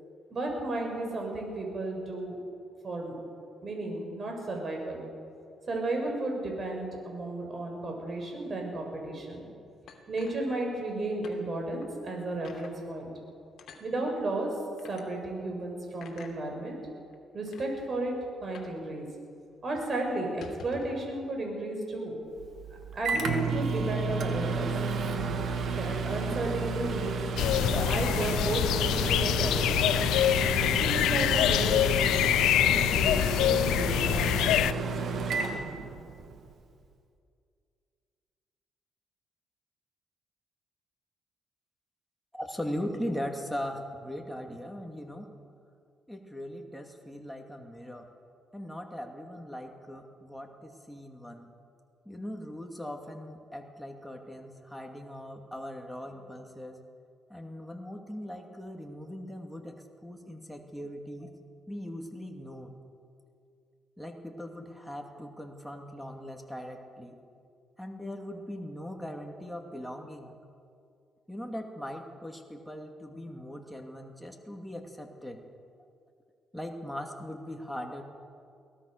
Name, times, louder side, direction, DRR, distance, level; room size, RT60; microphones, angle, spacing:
voice 1, 0.3-2.4 2.8-3.1 3.6-5.0 5.7-9.5 10.1-13.1 13.8-14.5 14.9-16.8 17.3-18.1 18.4-19.1 19.6-22.2 22.9-24.7 25.7-27.1 27.7-30.0 30.6-32.3 32.6-35.6, right 2 dB, 40° right, 1 dB, 6.7 m, -33 dB
sound 1, 9.9-11.0 11.2-11.4 11.8-11.9 12.4-12.7 13.6-13.9 14.8-15.0 16.0-16.3 17.1-17.2 17.5-17.7 18.5-18.8 19.1-19.2 19.5-19.7 20.2-21.0, left 5 dB, 65° left, 2.8 m, -49 dB
Microwave oven, 22.4-36.4, right 4 dB, 60° right, 2.1 m, -32 dB
sound 2, 27.4-34.7, left 12 dB, 85° left, 0.5 m, -25 dB
voice 2, 42.3-45.3 46.1-48.1 48.5-51.5 52.1-56.8 57.3-61.4 61.7-62.8 64.0-67.2 67.8-70.4 71.3-75.4 76.5-78.0, equal, ahead, 2 dB, 2.4 m, -40 dB
23.0 x 18.0 x 6.7 m, 2.4 s
cardioid pair, 90°, 0 cm